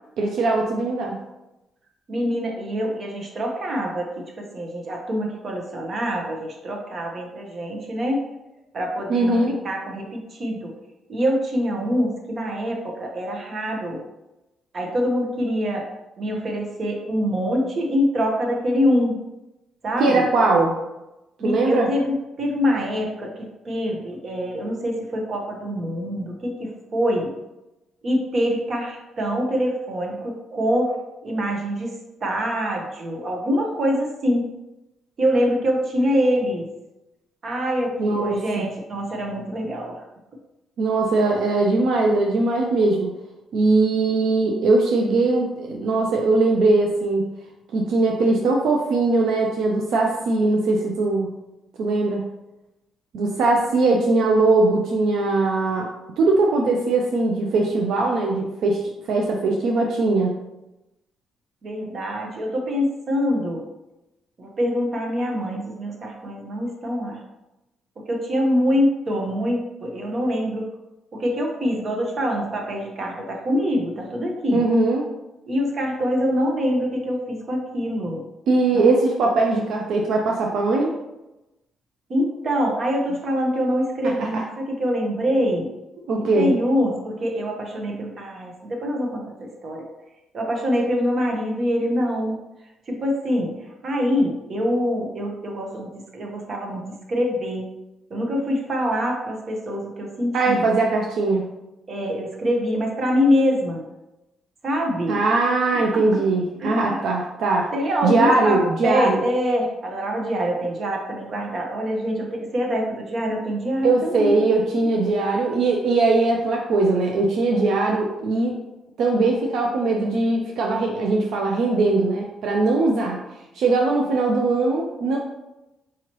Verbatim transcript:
Ele tirava tudo e me dava. Menina, e, eu, e a gente trocava aqui, tipo assim, a, gente, a turma que colecionava, a gente trocava entre a gente, né? Pra poder uhum. não ficar com repetido. E eu tinha uns que na época era raro. Aí todo mundo queria me oferecer um monte em troca daquele um, sabe? Que era qual? Tu lembra? Teve, teve uma época que teve, é, eu não sei se foi Copa do Mundo, o que que foi, e teve cartão telefônico com imagem de estádio, alguma coisa assim. E eu lembro que eu tinha eles. Ai, aquilo, gente, nossa, era muito legal. Nossa, era, era demais, era demais mesmo. E eu cheguei, nossa, eu lembrei assim, que tinha aqueles tão fofinhos, né? Tinha do Saci, não sei se tu, tu lembra. Do Saci, aí tinha lobo, tinha... Tudo que acontecia assim de festival, né? De fest... festa festiva tinha. Verdade. Eu tô pensando, vou perguntar à minha mãe se os meus cartões não estão lá. Porque eu tinha muito, muito, eu não lembro o que que eu fiz. Igual eu tô te falando, os papéis de carta tá comigo, tá tudo aqui. Uhum. E os cartões eu não lembro o que que eu fiz com aquilo. E esses papéis de carta aí tu vai passar pra mãe? Então, aí eu tô te falando que eu não escrevi. Sabe o que que eu lembrei? O quê? Tem uns, porque eu apaixonei pelo... Ah, depois nós vamos contar essa história. Eu apaixonei pelo meu marido e ele não. Tipo assim, aí eu, eu, eu, gosto de, eu gostava muito de escrever. Eu nunca fui de falar para as pessoas o que eu sentia. Ah, eu fazia a cartinha. É, eu escrevia, mas para mim mesma, sabe? Ah, entendi. Ah, tá, tá. Diário, diário. É, adorava diário, eu tenho diário também guardado. Olha, gente, eu tenho que ser da época do diário, eu tenho diário. Eu também. sei, eu tinha diário, e, e aí é aquela coisa, né? Eu tinha diário e também ficava com medo de, ficava, a gente fala rendendo, né? Para não usar. Chegava no final do ano, não,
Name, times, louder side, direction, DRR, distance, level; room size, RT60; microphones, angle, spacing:
voice 1, 0.2-1.1 9.1-9.6 20.0-20.7 21.4-21.9 38.0-38.7 40.8-43.1 43.5-47.3 47.7-51.3 51.8-52.3 53.1-55.9 56.2-60.4 74.5-75.0 78.5-80.9 84.0-84.4 86.1-86.5 100.3-101.5 105.1-107.7 108.0-109.2 113.8-118.6 119.0-123.2 123.5-125.2, right 3 dB, 75° right, 0 dB, 0.4 m, -20 dB
voice 2, 2.1-8.2 8.7-10.7 11.1-14.0 14.7-15.9 16.2-19.2 19.8-20.3 21.4-27.3 28.0-31.9 32.2-34.5 35.2-36.7 37.4-40.0 61.6-63.6 64.4-67.2 68.1-70.7 71.1-74.6 75.5-78.2 78.7-78.9 82.1-85.7 86.2-89.9 90.3-92.3 92.9-97.7 98.1-100.6 101.9-103.8 104.6-105.2 105.9-106.0 106.6-107.0 107.7-114.4, equal, 45° right, 1 dB, 1.0 m, -25 dB
4.7 x 3.0 x 3.0 m, 0.98 s
cardioid pair, 90°, 0 cm